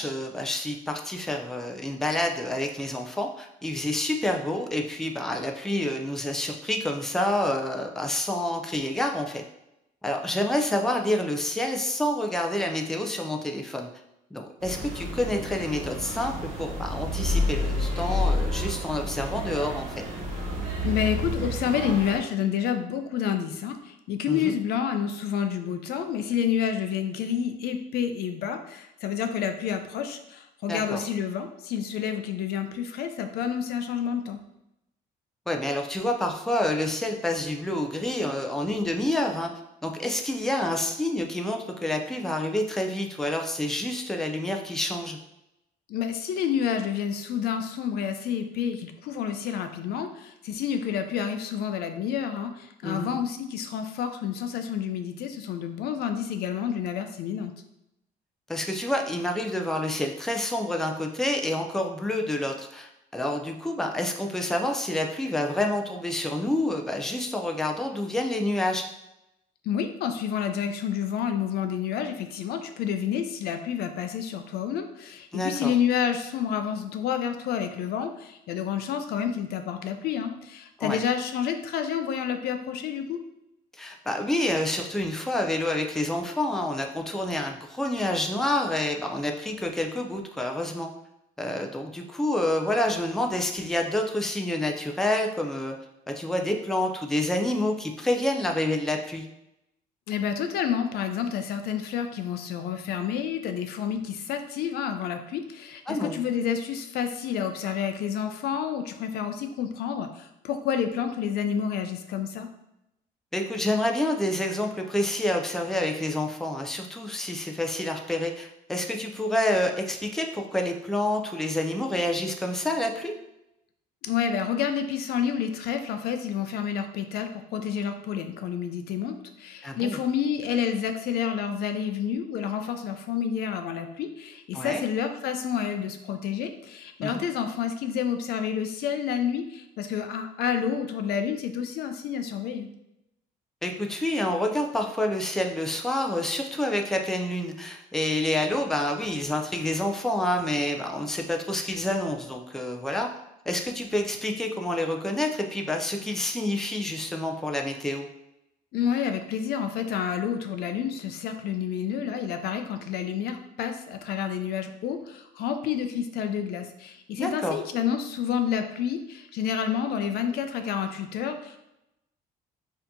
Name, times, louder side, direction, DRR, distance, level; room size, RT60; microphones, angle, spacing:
voice 1, 0.0-9.4 10.0-13.9 14.3-20.0 24.3-24.6 30.7-31.0 35.5-39.5 39.8-45.2 52.8-53.1 58.5-68.9 75.3-75.7 80.8-81.0 83.7-90.9 91.4-95.8 96.1-99.2 105.9-106.2 113.3-123.1 129.6-130.0 134.5-134.8 137.0-137.2 143.6-153.1 153.5-158.1 167.2-167.6, left 1 dB, 5° left, 3 dB, 0.4 m, -28 dB
sound 1, 14.6-22.2, left 1 dB, 45° right, 1.3 m, -29 dB
voice 2, 20.8-34.4 45.9-57.5 69.7-83.2 100.1-112.5 124.0-142.7 158.7-171.6, left 8 dB, 70° left, 7 dB, 0.4 m, -29 dB
4.1 x 2.8 x 2.6 m, 0.86 s
cardioid pair, 125°, 17 cm